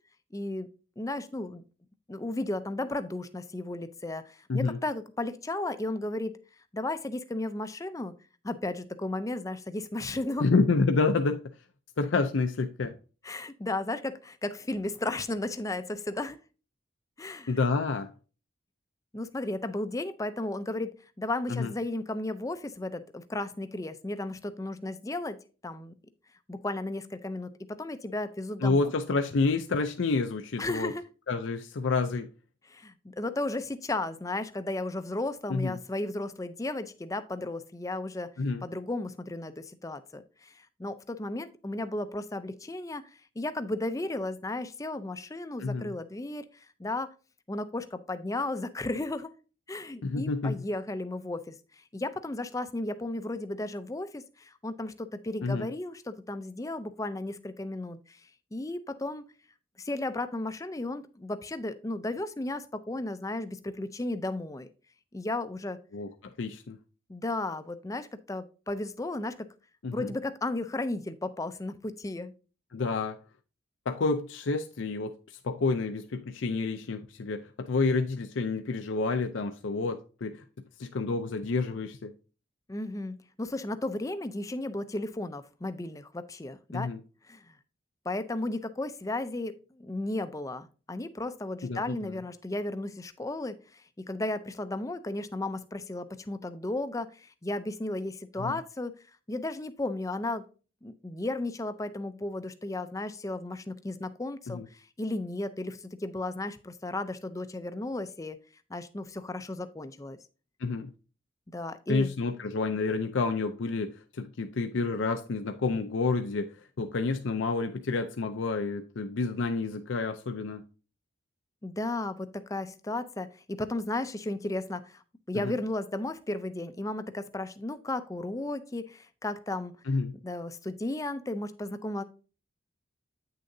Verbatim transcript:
И, знаешь, ну, увидела там добродушность в его лице. Мне Мгм. как-то как полегчало, и он говорит: "Давай садись ко мне в машину". Опять же такой момент, знаешь, садись в машину. Да-да, страшный слегка. Да, знаешь, как как в фильме страшном начинается всё, да? Да. Ну, смотри, это был день, поэтому он говорит: "Давай мы щас Мгм. заедем ко мне в офис, в этот, в Красный Крест. Мне там что-то нужно сделать, там, и буквально на несколько минут, и потом я тебя отвезу Ну, вот домой". всё страшнее и страшнее звучит вот с каждой с фразой. Д это уже сейчас, знаешь, когда я уже взрослая, у меня Мгм. свои взрослые девочки, да, подростки, я уже Мгм. по-другому смотрю на эту ситуацию. Но в тот момент у меня было просто облегчение, и я как бы доверилась, знаешь, села в машину, Мгм. закрыла дверь, да, он окошко поднял, закрыл, и поехали мы в офис. И я потом зашла с ним, я помню, вроде бы даже в офис, он там что-то Мгм. переговорил, что-то там сделал, буквально несколько минут, и потом сели обратно в машину, и он вообще д ну, довез меня спокойно, знаешь, без приключений домой. И я уже Ох, отлично. Да, вот знаешь, как-то повезло, знаешь, как вроде бы Мгм. как ангел-хранитель попался на пути. Да, такое путешествие, и вот спокойно, без приключений лишних себе. А твои родители случайно не переживали там, что вот ты ты слишком долго задерживаешься? Мгм. Ну, слушай, на то время еще не было телефонов мобильных вообще, да. Мгм. Поэтому никакой связи не было. Они просто вот ждали, Да-да-да. наверно, что я вернусь из школы. И когда я пришла домой, конечно, мама спросила: "Почему так долго?" Я объяснила ей Мгм. ситуацию. Я даже не помню, она н нервничала по этому поводу, что я, знаешь, села в машину к незнакомцу Мгм. или нет, или всё-таки была, знаешь, просто рада, что доча вернулась и, знаешь, ну, всё хорошо закончилось. Мгм. Да, и Конечно, ну, переживания наверняка у неё были. Всё-таки ты первый раз в незнакомом городе. Ну, конечно, мало ли потеряться могла, и это без знания языка и особенно. Да, вот такая ситуация. И потом, знаешь, еще интересно, я Мгм. вернулась домой в первый день, и мама такая спрашивает: "Ну, как уроки, как там, Мгм. да, студенты, может, познакома"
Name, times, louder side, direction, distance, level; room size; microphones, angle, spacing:
voice 1, 0.3-0.7 1.0-1.6 2.1-6.3 6.7-8.1 8.4-10.4 13.2-16.4 17.2-17.5 19.1-25.4 25.6-25.9 26.5-28.9 30.6-31.0 32.7-38.3 38.6-47.1 47.5-49.3 49.7-58.2 58.5-59.2 59.8-64.7 65.1-65.8 67.1-69.5 69.9-72.3 82.7-86.9 87.3-87.6 88.1-98.9 99.3-100.4 100.8-108.4 108.7-110.2 111.5-112.1 121.6-125.0 125.3-129.8 130.2-132.0, left 2 dB, 15° left, 0.5 m, -34 dB
voice 2, 10.4-11.4 12.0-12.9 17.5-18.1 21.5-21.7 28.6-30.9 31.3-32.3 35.5-35.8 38.4-38.6 45.6-45.9 50.0-50.6 55.4-55.7 65.9-66.8 69.8-70.1 72.7-73.2 73.9-80.4 80.8-82.1 86.7-87.0 91.6-92.2 98.4-98.6 104.5-104.7 110.6-110.9 111.9-120.6 125.4-125.5 129.9-130.1, left 3 dB, 70° left, 0.5 m, -29 dB
8.9 x 6.5 x 2.7 m
head